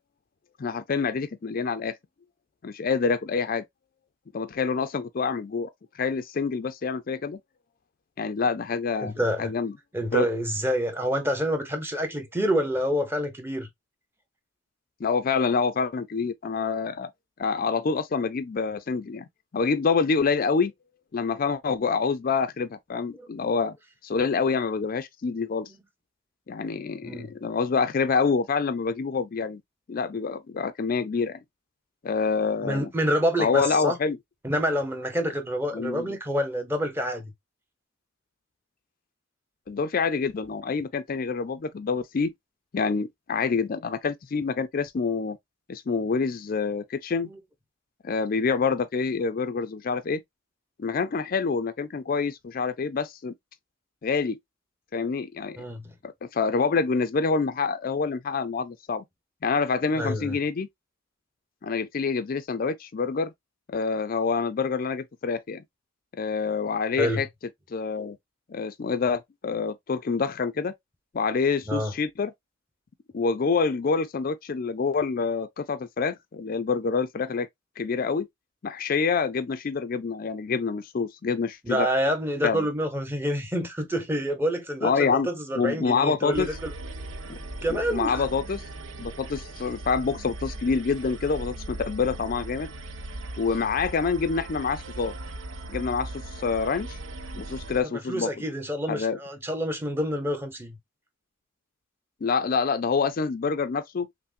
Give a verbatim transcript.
انا حرفيا معدتي كانت مليانه على الاخر، انا مش قادر اكل اي حاجه. انت متخيل انا اصلا كنت واقع من الجوع؟ متخيل السنجل بس يعمل فيا كده يعني؟ لا ده حاجه انت حاجه جامده. انت ازاي يعني؟ هو انت عشان ما بتحبش الاكل كتير ولا هو فعلا كبير؟ لا هو فعلا لا هو فعلا كبير. انا على طول اصلا بجيب سنجل يعني، انا بجيب دبل دي قليل قوي لما فاهم عاوز بقى اخربها، فاهم اللي هو بس قليل قوي يعني، ما بجيبهاش كتير دي خالص يعني. مم. لما عاوز بقى اخربها قوي، وفعلا لما بجيبه هو يعني لا بيبقى, بيبقى كميه كبيره يعني. من آه من ريبابليك فهو بس لا هو صح؟ حلو. انما لو من مكان غير ريبا- مم. ريبابليك هو الدبل فيه عادي. الدور فيه عادي جدا، او اي مكان تاني غير ريبوبليك الدور فيه يعني عادي جدا. انا اكلت فيه مكان كده اسمه اسمه ويليز كيتشن، بيبيع بردك ايه برجرز ومش عارف ايه. المكان كان حلو والمكان كان كويس ومش عارف ايه، بس غالي فاهمني يعني. مم. فريبوبليك بالنسبه لي هو المحقق، هو اللي محقق المعادله الصعبه يعني. انا دفعت مية وخمسين ايوه. جنيه دي، انا جبت لي جبت لي سندوتش برجر. آه هو انا البرجر اللي انا جبته فراخ يعني، آه وعليه حلو. حته آه آه، اسمه ايه ده، آه تركي مدخن كده، وعليه صوص اه شيتر. وجوه جوه الساندوتش اللي جوه ال- قطعه الفراخ اللي هي البرجر الفراخ اللي هي كبيره قوي، محشيه جبنه شيدر، جبنه يعني جبنه مش صوص، جبنه شيدر ده يا ابني ده فعلا. كله ب مية وخمسين جنيه انت بتقول ايه؟ بقول لك اه سندوتش يا عم، البطاطس ب أربعين ومعاه جنيه تقول لي ده بطاطس، كله كمان. ومعاه بطاطس بطاطس فعلا، بوكس بطاطس كبير جدا كده، وبطاطس متبله طعمها جامد. ومعاه كمان جبنا احنا معاه صوصات، جبنا معاه صوص آه، رانش، وصوص كده اسمه صوص بفلوس بافلو. اكيد ان شاء الله، مش هذا ان شاء الله مش من ضمن ال مية وخمسين. لا لا لا ده هو اصلا البرجر نفسه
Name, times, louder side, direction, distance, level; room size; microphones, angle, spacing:
voice 1, 0.6-1.9 2.6-3.6 4.3-5.7 6.0-7.4 8.2-9.1 9.4-9.7 10.1-10.3 15.0-17.1 17.4-19.3 19.5-20.7 21.1-23.7 24.0-25.7 26.5-29.6 29.9-31.4 32.0-32.9 33.4-34.2 35.7-36.1 39.7-42.3 42.7-45.4 45.7-47.3 48.0-50.2 50.8-53.3 54.0-54.4 54.9-55.6 56.0-59.0 59.4-60.7 61.6-63.3 63.7-65.6 66.1-67.3 67.7-68.2 68.5-70.7 71.1-72.3 73.1-77.5 77.8-78.3 78.6-81.9 82.4-82.7 84.8-85.3 85.6-86.5 87.3-87.4 87.7-88.6 89.0-92.7 93.4-95.1 95.7-97.0 97.4-98.4 98.9-99.2 102.2-104.1, left 5 dB, 45° left, 0.4 m, -27 dB
voice 2, 9.0-9.5 9.9-13.7 23.2-23.3 27.0-27.3 32.6-34.0 34.4-37.3 47.3-47.4 55.6-55.9 59.9-60.4 67.0-67.3 71.7-71.9 81.6-86.7 87.6-88.2 98.1-100.8, equal, 10° right, 0.7 m, -27 dB
sound 1, 86.3-97.8, right 2 dB, 80° right, 0.6 m, -38 dB
5.6 x 2.1 x 2.5 m
head